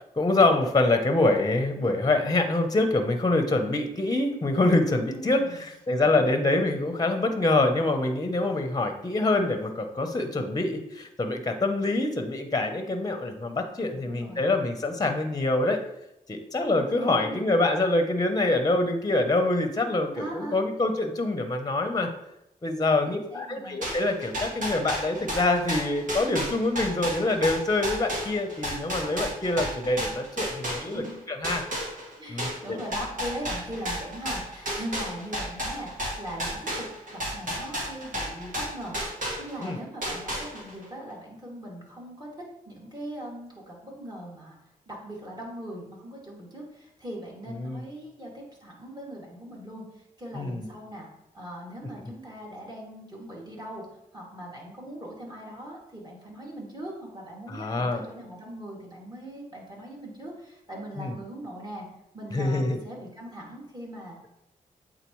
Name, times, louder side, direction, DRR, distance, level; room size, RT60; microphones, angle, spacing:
voice 1, 0.0-5.4 5.9-15.8 16.3-22.1 22.6-31.6 32.3-32.8 39.6-39.8 47.6-47.8 50.3-50.7 57.5-58.0 61.0-61.1 62.3-62.8, left 2 dB, 25° left, 6 dB, 0.8 m, -25 dB
voice 2, 5.1-5.6 13.9-14.4 16.7-17.4 20.1-20.6 23.1-23.8 30.6-31.2 32.2-42.3 42.7-44.6 44.9-51.1 51.3-53.9 54.1-61.9 62.1-64.2, right 1 dB, 25° right, -3 dB, 2.4 m, -40 dB
sound 1, 23.8-31.1 31.4-39.7 40.0-40.8, equal, 60° right, 1.8 m, -32 dB
8.1 x 3.8 x 3.1 m, 0.83 s
cardioid pair, 55°, 15 cm